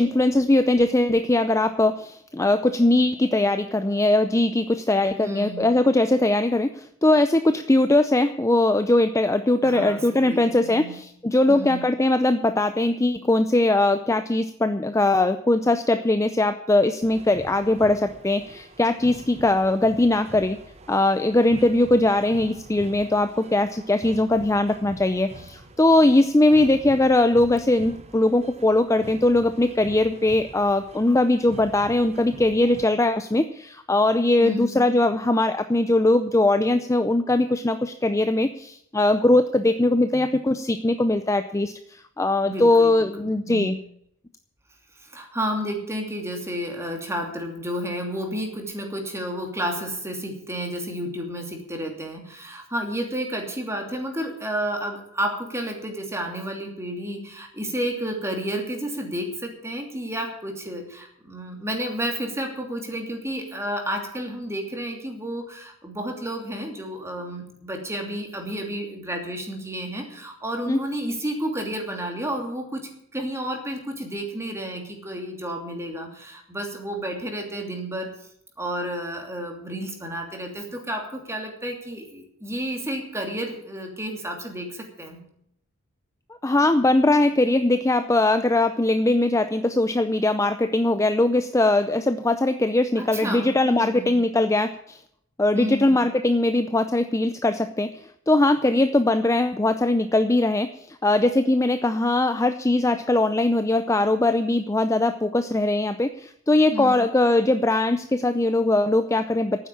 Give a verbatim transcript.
Influences भी होते हैं, जैसे देखिए अगर आप अ, कुछ नीट की तैयारी करनी है या जी की कुछ तैयारी करनी है, हुँ। ऐसा कुछ ऐसे तैयारी करें, तो ऐसे कुछ ट्यूटर्स हैं, वो जो एक ट्यूटर हाँ, ट्यूटर सही बात इन्फ्लुएंसर्स है। हैं, जो लोग क्या हुँ, करते हैं मतलब बताते हैं कि कौन से अ, क्या चीज़ पढ़ का कौन-सा स्टेप लेने से आप इसमें कर आगे बढ़ सकते हैं, क्या चीज़ की क गलती ना करें। अ, अगर इंटरव्यू को जा रहे हैं इस फ़ील्ड में, तो आपको क्या ची क्या चीज़ों का ध्यान रखना चाहिए। तो इसमें भी देखिए अगर अ, लोग ऐसे लोगों को फ़ॉलो करते हैं, तो लोग अपने करियर पे अ, उनका भी जो बता रहे हैं, उनका भी करियर चल रहा है उसमें, और ये हुँ, दूसरा जो अब हमारे अपने जो लोग जो ऑडियंस है, उनका भी कुछ ना कुछ करियर में अ, ग्रोथ क देखने को मिलता है या फिर कुछ सीखने को मिलता है एटलीस्ट। अ, बिल्कुल, तो बिल्कुल। जी। हाँ, हम देखते हैं कि जैसे अ, छात्र जो हैं वो भी कुछ न कुछ वो क्लासेस से सीखते हैं, जैसे यूट्यूब में सीखते रहते हैं। हाँ, ये तो एक अच्छी बात है मगर अ, अग आपको क्या लगता है जैसे आने वाली पीढ़ी इसे एक करियर के जैसे देख सकते हैं कि या कुछ उम, मैंने मैं फिर से आपको पूछ रही हूँ क्योंकि अ, आजकल हम देख रहे हैं कि वो बहुत लोग हैं जो अम, बच्चे अभी अभी-अभी ग्रेजुएशन किए हैं और हुँ, उन्होंने इसी को करियर बना लिया और वो कुछ कहीं और पे कुछ देख नहीं रहे हैं कि कोई जॉब मिलेगा। बस वो बैठे रहते हैं दिन भर और अ अ, रील्स बनाते रहते हैं। तो क्या आपको क्या लगता है कि ये इसे करियर अ, के हिसाब से देख सकते हैं? हाँ, बन रहा है करियर। देखिए आप अ, अगर आप लिंक्डइन में जाती हैं तो सोशल मीडिया मार्केटिंग हो गया, लोग इस अ, ऐसे बहुत सारे करियर्स निकल रहे हैं, अच्छा। डिजिटल हुँ, मार्केटिंग निकल गया है। अ, डिजिटल हुँ, मार्केटिंग में भी बहुत सारे फ़ील्ड्स कर सकते हैं। तो हाँ, करियर तो बन रहे हैं, बहुत सारे निकल भी रहे हैं। अ, जैसे कि मैंने कहा हर चीज़ आजकल ऑनलाइन हो रही है और कारोबार भी बहुत ज़्यादा फ़ोकस रह रहे हैं यहाँ पे। तो ये कॉल हुँ, क जो ब्रांड्स के साथ ये लोग अ, लोग क्या करें बच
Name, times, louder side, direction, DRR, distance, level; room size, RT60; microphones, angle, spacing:
voice 1, 0.0-20.6 20.9-43.8 70.7-70.8 86.4-95.0 95.4-97.9 98.3-109.7, left 2 dB, 15° left, 9 dB, 0.5 m, -21 dB
voice 2, 5.1-5.7 9.6-10.9 11.5-11.8 34.4-34.9 42.5-43.7 45.0-72.8 73.1-78.1 78.6-85.2 93.0-94.2 95.5-96.1 106.7-107.0, equal, 15° right, 2 dB, 2.8 m, -31 dB
sound 1, 17.0-32.9, right 2 dB, 30° right, 1.0 m, -45 dB
12.0 x 9.4 x 8.5 m, 0.70 s
head